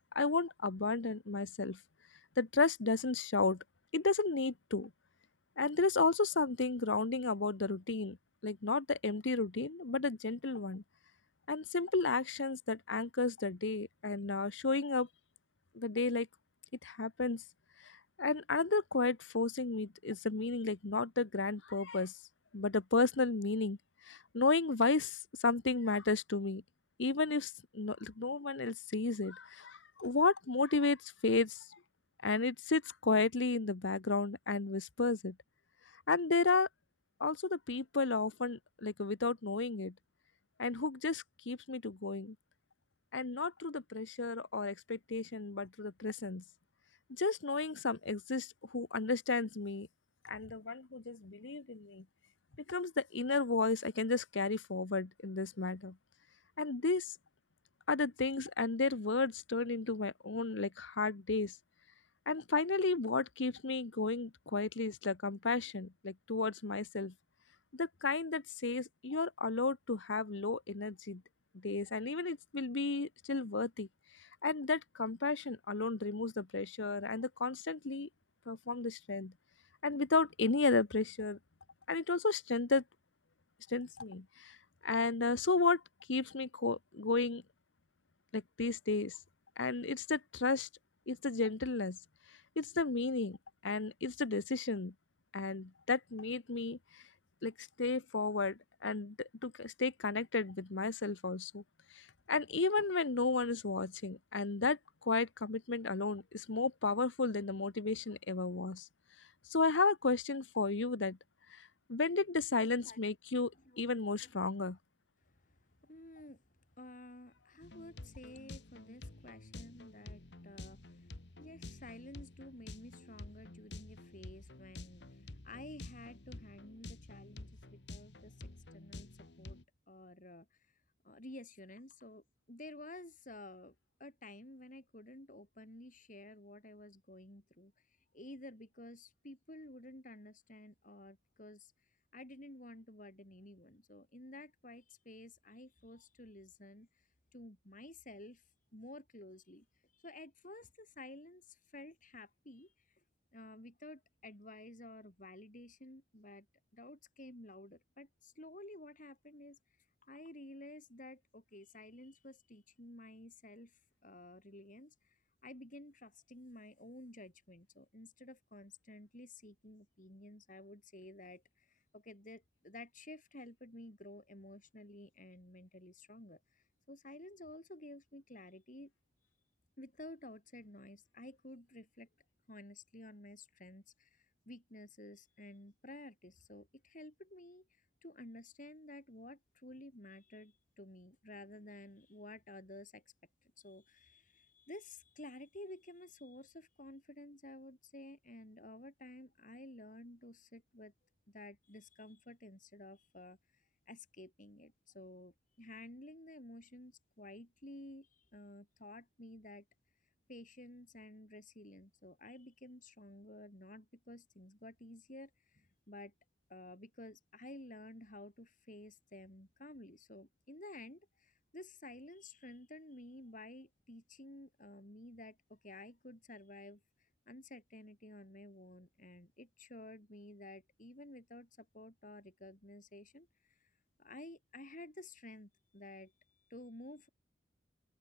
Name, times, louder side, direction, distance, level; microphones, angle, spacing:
voice 1, 0.1-1.8 2.4-3.6 3.9-4.9 5.6-8.2 8.4-10.8 11.5-15.1 15.7-16.3 16.8-17.4 17.8-22.1 22.5-23.8 24.1-26.6 27.0-31.8 32.2-35.4 36.1-36.7 37.2-39.9 40.6-42.4 43.1-46.4 47.2-49.9 50.2-52.0 52.7-56.0 56.6-57.1 57.9-61.6 62.3-67.1 67.7-71.2 71.5-73.9 74.4-78.1 78.5-79.3 79.8-81.4 81.9-82.8 83.7-84.6 84.8-85.8 86.1-87.4 88.3-89.2 89.6-90.7 91.1-92.0 92.6-93.4 93.6-94.9 95.3-96.8 97.4-101.6 102.3-108.8 109.5-111.2 111.5-111.6 111.9-113.5 113.8-114.8, left 4 dB, 85° left, 1.0 m, -33 dB
voice 2, 115.8-116.4 116.8-129.1 129.4-129.6 129.9-130.5 131.0-133.7 134.0-137.7 138.1-141.7 142.1-146.9 147.3-148.4 148.7-149.7 149.9-152.7 153.3-156.5 156.7-159.6 160.0-164.9 165.4-176.4 176.9-178.9 179.8-182.1 182.5-187.7 188.0-193.0 193.6-200.9 201.3-203.4 203.9-209.6 210.3-216.1 216.5-226.8 227.3-233.5 234.0-236.1 236.5-237.1, left 1 dB, 45° left, 4.4 m, -52 dB
sound 1, 117.6-129.6, left 2 dB, 65° left, 1.4 m, -50 dB
head